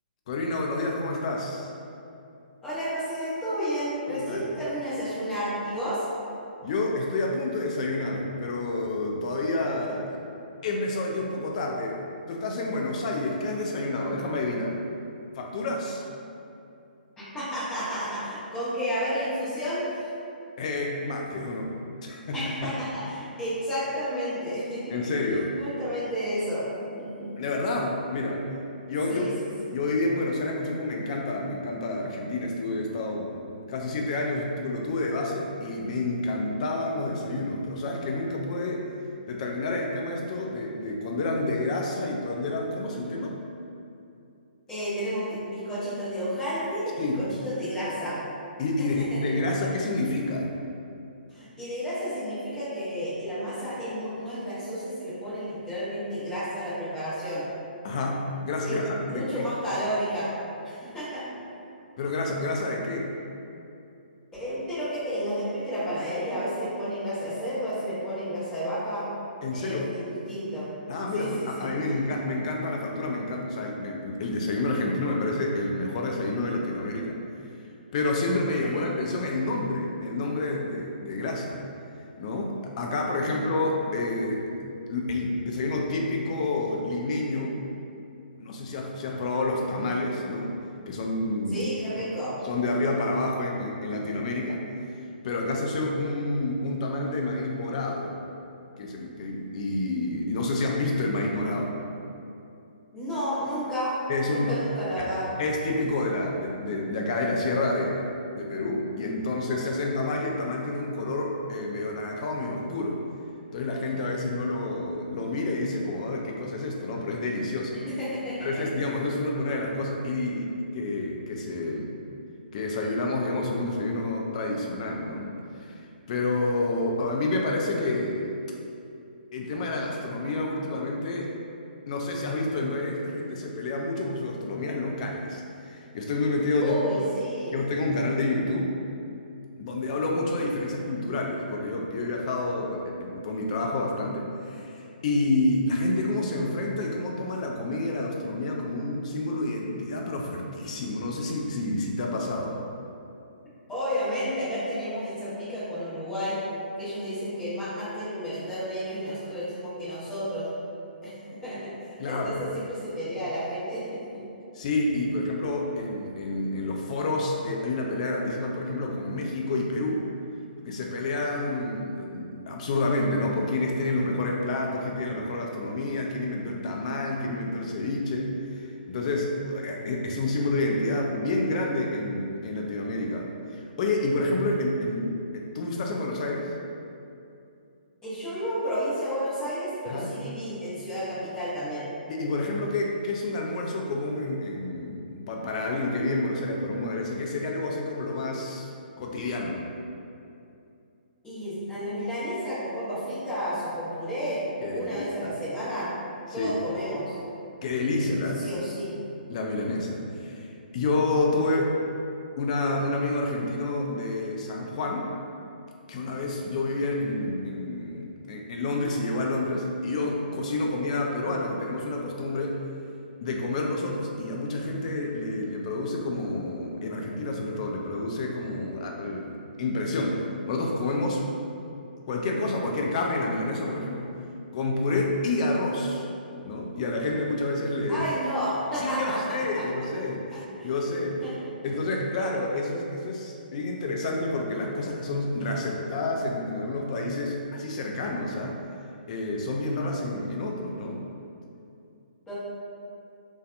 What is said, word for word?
Corina, buenos días, ¿cómo estás? Hola José, ¿todo bien? Recién terminé de desayunar. ¿Y vos? Yo estoy a punto de desayunar, pero todavía he empezado el día un poco tarde. Tú estás en Buenos Aires, ¿qué has desayunado? Déjame adivinar. ¿Facturas? Con que, a ver, la infusión. Eh, mate, ¿no? En Exactamente. serio. Justamente eso. De verdad, mira, yo, yo, Sí, sí, yo sí. viví en Buenos Aires mucho tiempo, me encanta, me encanta Argentina, estuve, he estado casi siete años, lo tuve de base y me encantaban los desayunos, pero sabes que nunca pude determinar el tema esto de, de cuando eran de grasa y cuando eran, ¿cómo es el tema? Eh, tenemos bi- bizcochitos de hojaldre y Sí. bizcochitos de grasa. ¿Y, y de, de grasa qué significa? Y de grasa significa que la masa es mu- no es grasosa, se le pone literalmente grasa a la preparación. Ajá, grasa, Es gra- de mucho más qué, calórica. pero grasa, grasa de qué. Eh, de lo que tengas, depende de la panadería. A veces le ponen grasa de cerdo, a veces le ponen grasa de vaca. ¿En serio? Es distinto. Ah, mira, Sí, sí, a, a mí sí. me encanta, me encanta la factura, me encanta, o sea, me- el desayuno argentino me parece el mejor desayuno de Latinoamérica. Pero siempre me llamó la atención el nombre, el nombre de, de grasa, ¿no? Acá, por ejemplo, eh, el desayuno típico limeño, no sé si has, si has probado los tamales, ¿no? Que son, Sí, qué rico. son de arriba para abajo en, en- en Latinoamérica, pero acá se hace un, un tamal de maíz morado, que se- que- y, y no sé si has visto el maíz morado. No, nunca, Es nunca, nunca, un, la verdad. es típico de, la, de, de- de acá de la sierra de, de Perú, y entonces se hace el tamal y el tamal tiene un color eh, medio anaranjado, medio oscuro. Entonces la gente a veces no lo, lo mira y dice como, a ver, ¿qué cosa es esto? ¿No? Pero es delicioso. Pero esa es, digamos, es una, una de las cosas y, que, que, se, que desayunamos, digamos, en un desayuno tradicional, ¿no? Pero a mí me parece que el tema de la gastronomía últimamente, no sé si has visto, en redes, la gente se pelea mucho por sus gastronomías locales. Yo estoy muy metido, yo, Uy, yo sí. tengo un canal de YouTube donde hablo mucho de diferencias culturales, porque yo, yo he viajado eh, por mi trabajo bastante. Y la gente cómo se enfrenta y cómo toma la comida y la gastronomía como un símbolo de identidad, pero fuertísimo. No sé si, si, si te ha pasado. Obviamente, acá tenemos esa pica con Uruguay, que ellos dicen que más antes lo inventaron ellos y nosotros decimos que nosotros. Entonces Claro. siempre se pelea la gente. Sí, y por ejemplo, en, en- en los foros eh, hay una pelea grandísima, por ejemplo, con México y Perú, que se pelean absurdamente, ¿no? Por quiénes tienen los mejores platos, quién tiene la mejor gastronomía, quién inventó el tamal, quién inventó el ceviche. Entonces, eh, es un símbolo de identidad bien grande en, en Latinoamérica. Oye, y por ejemplo, en- en- en- ¿tú estás en Buenos Aires? Eh, Yo vivo en provincia de Buenos Aires, pero sí Ajá. viví en Ciudad Capital también. Y, y, por ejemplo, ¿qué, qué es un almuerzo común en- en- pa- para alguien que vive en Buenos Aires, para un modelense? ¿Qué sería algo así como lo más cotidiano? Y a la milanesa con papas fritas o con puré, Qué una vez a la delicia. semana, todos Sí, comemos. qué delicia Sí la, o sí. la milanesa. Yo tuve una, un amigo argentino de San Juan, que una vez yo vivía en, en- en- en Londres y llegó a Londres, y yo cocino comida peruana. Tenemos una costumbre de comer nosotros y a mucha gente le, le produce como, en Argentina sobre todo, le produce como ah, eh, impresión. Nosotros comemos cualquier cosa, cualquier carne, la milanesa, por ejemplo, con puré y arroz, ¿no? Y a la gente muchas veces le... ¡Ay, no! Sí, yo sé, yo sé, yo sé. Entonces, claro, eso es, eso es bien interesante porque las cosas que son reaceptadas en, en algunos países así cercanos, ¿ah? Eh, son bien raras en, en otros, ¿no?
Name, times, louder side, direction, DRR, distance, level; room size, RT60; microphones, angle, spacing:
voice 1, 0.3-1.7 4.1-4.5 6.6-10.2 10.6-14.7 15.4-16.1 20.6-21.7 22.0-22.7 24.9-25.5 27.4-28.5 28.9-29.3 29.7-38.9 39.3-43.4 47.0-47.2 48.6-50.5 57.8-59.4 62.0-63.1 69.4-69.9 70.9-77.2 77.9-81.6 82.2-84.4 84.9-87.6 88.4-90.5 90.9-91.6 92.0-92.1 92.4-94.7 95.2-98.1 98.8-101.7 104.1-104.6 105.0-105.1 105.4-113.0 113.5-117.8 118.4-121.9 122.5-125.3 125.6-125.8 126.1-128.3 129.3-131.3 131.9-136.7 137.5-138.7 139.6-144.8 145.0-152.6 162.0-162.4 164.5-170.0 170.6-186.5 189.9-190.1 192.1-198.7 199.0-199.6 204.6-205.3 206.3-206.5 207.6-208.5 209.3-210.5 210.7-211.8 212.4-215.1 215.9-222.6 223.2-231.2 232.0-234.1 234.5-236.0 236.4-238.1 238.7-241.2 241.6-248.6 249.1-251.0, left 2 dB, 45° left, 0 dB, 0.3 m, -29 dB
voice 2, 2.6-6.0 17.3-20.1 22.3-25.0 25.6-27.3 29.1-29.5 44.7-48.2 48.8-49.2 51.3-57.4 58.6-60.3 60.6-61.2 64.3-69.1 69.5-70.7 71.1-72.0 78.7-78.8 83.2-83.5 91.5-92.3 102.9-103.9 104.3-105.3 117.9-118.6 136.6-137.5 153.7-156.4 156.8-160.5 161.0-164.1 188.0-191.9 201.2-204.4 204.7-205.9 206.3-207.2 208.0-208.1 208.4-208.9 237.9-239.2 239.5-239.6 240.6-240.7 241.2-241.5 252.3-252.4, equal, 10° left, -12 dB, 0.9 m, -31 dB
2.6 x 2.2 x 2.4 m, 2.6 s
hypercardioid pair, 140°, 5 cm